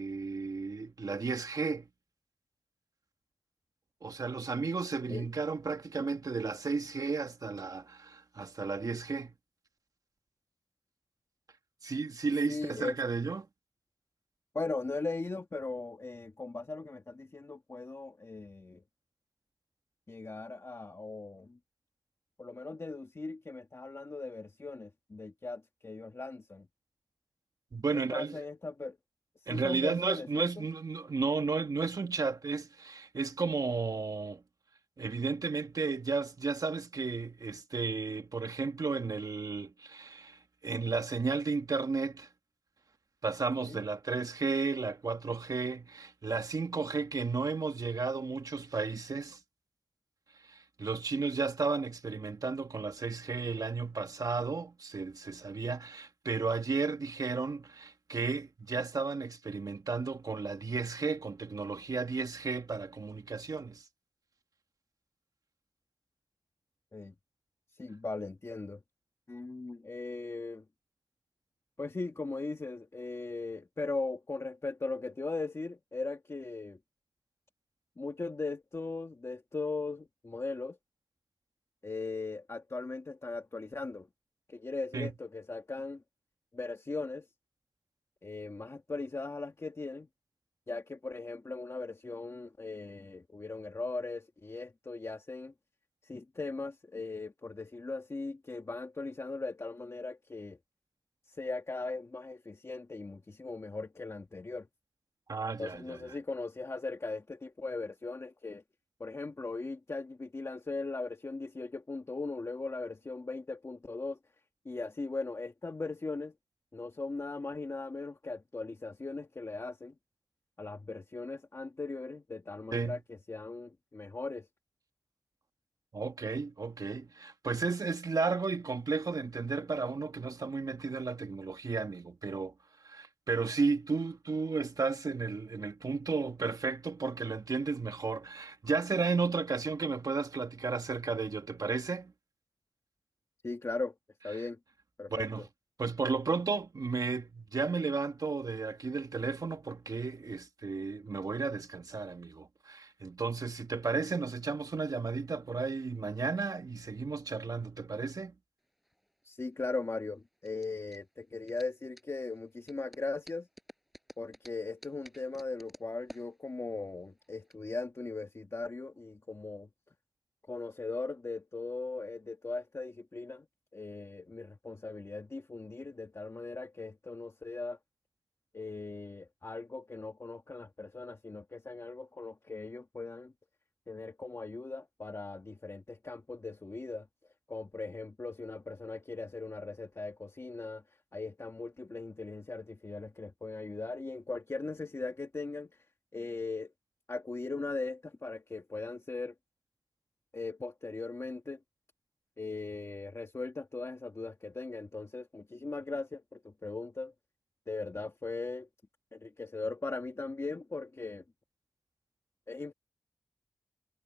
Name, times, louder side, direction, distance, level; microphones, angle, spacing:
voice 1, 0.0-1.9 4.0-9.3 11.8-13.5 27.7-28.4 29.5-34.4 35.0-42.3 43.2-49.4 50.4-63.9 84.9-85.1 105.3-106.0 122.7-123.0 125.9-132.5 132.8-142.1 145.1-145.5 145.8-158.3, right 4 dB, 60° right, 1.9 m, -33 dB
voice 2, 12.5-13.0 14.5-18.8 20.1-21.6 22.4-26.7 27.9-29.0 29.4-30.6 43.7-43.8 66.9-67.1 67.7-68.8 69.3-70.6 71.8-76.8 78.0-80.8 81.8-84.1 84.5-86.0 86.5-87.3 88.2-90.1 90.7-95.5 96.0-100.6 101.3-104.7 105.6-108.6 109.0-114.2 114.7-116.3 116.7-120.0 120.6-124.5 143.4-144.0 144.2-144.6 145.0-145.5 159.2-163.5 164.2-169.7 170.5-173.5 173.7-177.8 178.5-183.3 183.9-187.1 187.5-190.8 191.1-195.7 196.1-196.7 197.1-199.3 200.3-201.6 202.4-207.1 207.7-208.7 209.1-211.2 212.5-212.7, left 3 dB, 40° left, 2.0 m, -39 dB
sound 1, 158.6-167.6, equal, ahead, 6.2 m, -55 dB
wide cardioid pair, 85°, 7 cm